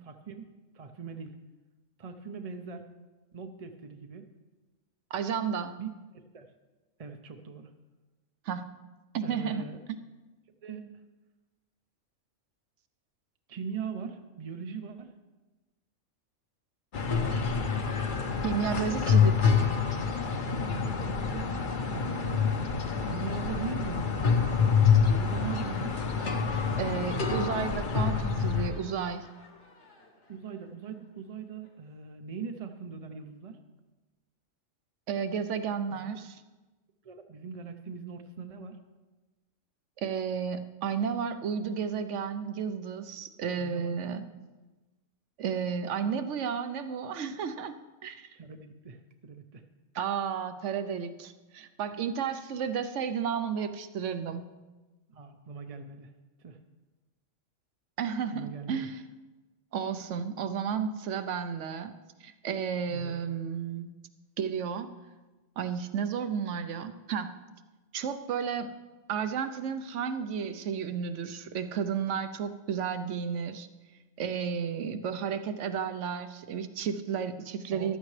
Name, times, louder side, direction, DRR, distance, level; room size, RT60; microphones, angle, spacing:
voice 1, 0.0-1.4 2.0-2.9 3.3-4.3 5.8-6.5 7.0-7.7 9.2-9.8 10.6-10.9 13.5-15.1 17.1-17.4 20.6-21.6 21.9-22.7 23.1-24.1 25.1-26.0 30.3-33.6 35.9-36.1 37.0-38.9 43.6-43.9 48.3-49.6 55.1-56.1 56.4-56.6 58.3-58.9 62.9-63.2 77.7-78.0, right 5 dB, 40° right, 5 dB, 0.6 m, -41 dB
voice 2, 5.1-5.8 8.4-8.6 9.1-9.7 18.4-19.6 26.8-29.3 35.1-36.3 40.0-44.2 45.4-47.7 48.0-48.3 49.9-54.5 58.0-59.0 59.7-61.9 62.2-63.9 64.4-64.9 65.6-67.3 67.9-68.7 69.1-73.7 74.2-78.0, right 7 dB, 70° right, 10 dB, 1.0 m, -32 dB
sound 1, 16.9-28.7, left 6 dB, 45° left, 0.9 m, -27 dB
sound 2, 24.7-31.0 31.6-31.7, left 2 dB, 60° left, 1.7 m, -48 dB
14.5 x 12.0 x 3.3 m, 1.2 s
omnidirectional pair, 1.3 m